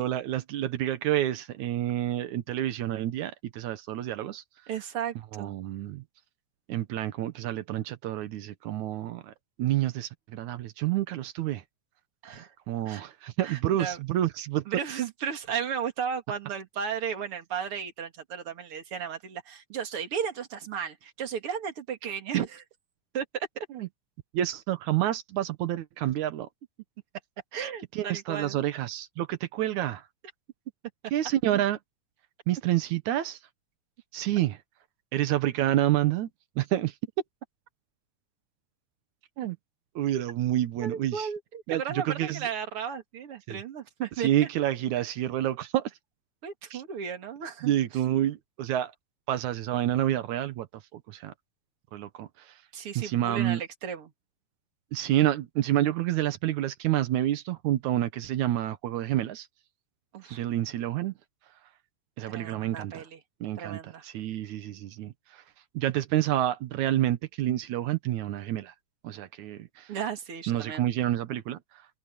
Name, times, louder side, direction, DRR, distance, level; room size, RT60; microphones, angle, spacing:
voice 1, 0.0-4.4 5.3-6.0 6.7-9.3 9.6-11.6 12.7-14.6 23.7-23.9 24.3-26.5 27.9-30.1 31.1-31.8 32.5-33.4 34.1-34.6 35.1-36.3 36.6-37.0 39.4-39.6 40.0-41.3 41.7-42.5 43.5-43.6 44.2-46.0 46.7-46.8 47.6-48.9 49.3-51.3 51.9-52.6 53.0-53.6 54.9-59.5 60.3-61.1 62.2-63.0 63.4-65.4 65.7-68.7 69.0-69.9 70.5-72.0, right 13 dB, 85° right, 2.5 m, -28 dB
voice 2, 4.7-5.5 12.2-12.5 12.9-13.1 13.4-14.0 14.7-22.6 23.1-23.7 27.5-28.6 40.8-44.5 46.4-47.7 52.7-54.1 60.1-60.4 62.3-63.2 63.6-64.0 69.9-70.8, right 7 dB, 50° right, 3.0 m, -34 dB
open air
omnidirectional pair, 3.3 m